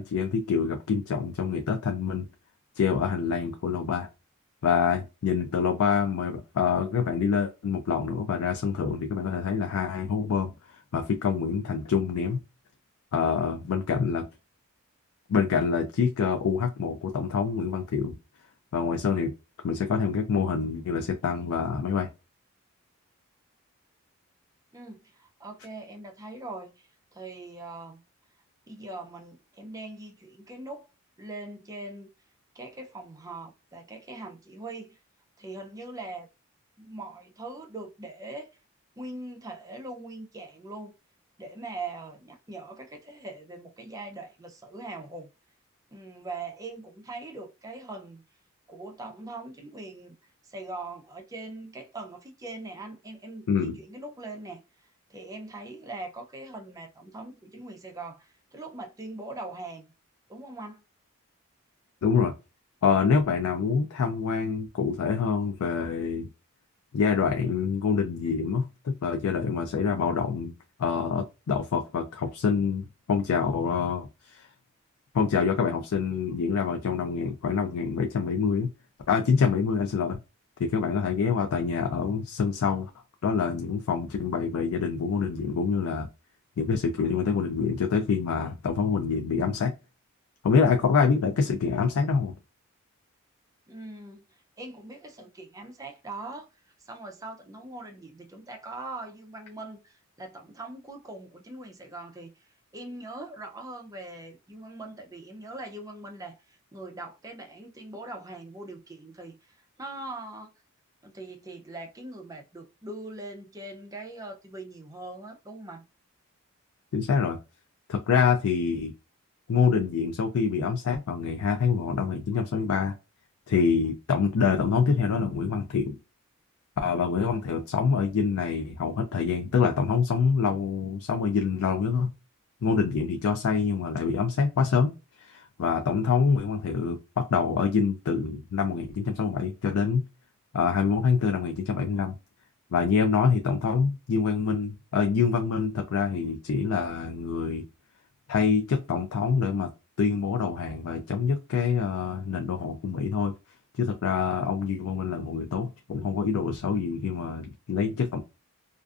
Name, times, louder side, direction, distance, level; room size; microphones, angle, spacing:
voice 1, 0.0-2.3 2.8-4.1 4.6-10.5 10.9-12.4 13.1-14.2 15.3-18.1 18.7-19.3 19.6-22.1 53.5-53.8 62.0-62.3 62.8-66.3 66.9-70.5 70.8-74.5 75.1-78.7 79.1-80.2 80.6-82.9 83.2-86.1 86.6-89.7 90.4-92.3 116.9-117.4 117.9-118.9 119.5-122.9 123.5-126.0 126.8-132.1 132.6-134.9 135.2-140.0 140.5-142.1 142.7-147.6 148.3-149.7 150.0-153.3 153.7-158.2, left 6 dB, 75° left, 0.4 m, -26 dB
voice 2, 24.7-28.0 28.7-30.9 31.2-32.1 32.5-35.0 35.4-36.3 36.8-38.5 39.0-40.9 41.4-45.3 45.9-48.2 48.7-50.2 50.4-54.6 55.1-59.9 60.3-60.8 93.7-94.2 94.6-110.5 111.0-115.8, right 2 dB, 15° right, 0.4 m, -41 dB
2.4 x 2.3 x 2.3 m
head